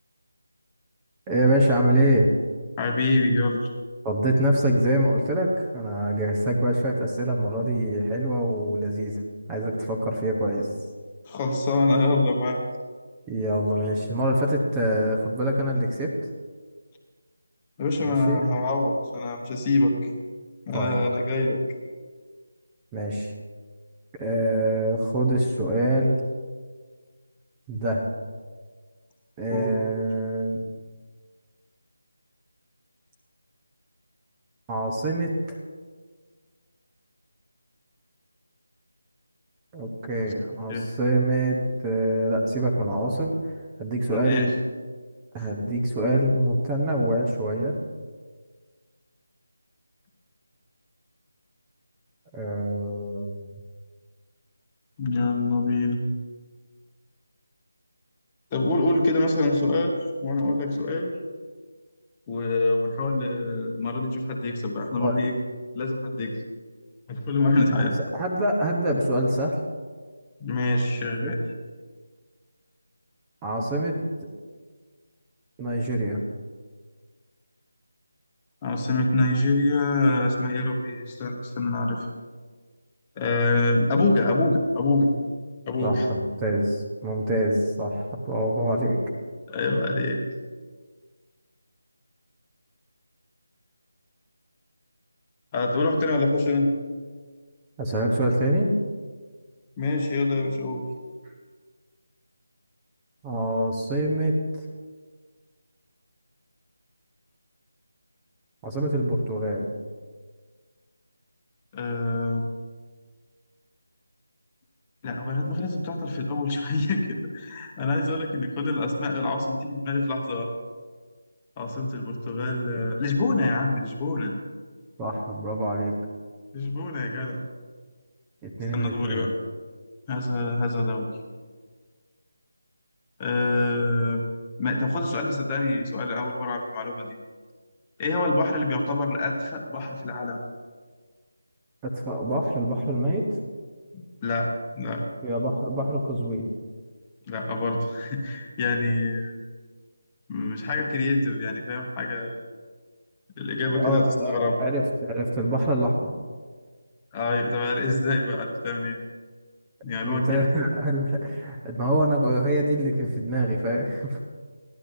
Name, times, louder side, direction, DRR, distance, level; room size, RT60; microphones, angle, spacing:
voice 1, 1.3-2.3 4.0-9.2 9.5-10.7 13.3-16.2 18.0-18.4 20.7-21.0 22.9-23.3 24.2-26.2 27.7-28.0 29.4-30.6 34.7-35.4 39.7-43.4 43.8-44.5 45.3-47.8 52.3-53.5 65.0-65.2 67.8-69.6 71.2-71.3 73.4-74.0 75.6-76.2 85.8-89.0 97.8-98.7 103.2-104.4 108.6-109.7 125.0-125.9 128.4-129.3 141.8-143.2 145.2-146.5 153.8-156.1 160.0-164.2, right 1 dB, 15° right, 1 dB, 0.9 m, -25 dB
voice 2, 2.8-3.7 11.3-12.6 17.8-19.9 20.7-21.6 29.5-29.9 40.2-40.3 40.7-40.9 44.2-44.5 45.4-45.5 55.0-56.0 58.5-59.9 60.2-61.1 62.3-65.3 65.7-66.3 67.1-67.9 70.4-71.4 78.6-82.1 83.2-85.1 85.7-86.1 89.5-90.2 95.5-96.7 99.8-100.8 111.7-112.4 115.0-120.5 121.6-124.3 126.5-127.4 128.7-129.3 130.1-131.1 133.2-134.2 134.6-137.2 138.0-140.4 144.2-144.5 144.7-145.0 147.3-149.3 150.3-152.4 153.4-154.6 157.1-159.0 159.8-160.5, left 2 dB, 20° left, 1 dB, 1.1 m, -25 dB
14.5 x 11.0 x 2.6 m, 1.5 s
figure-of-eight pair, 160°, 0 cm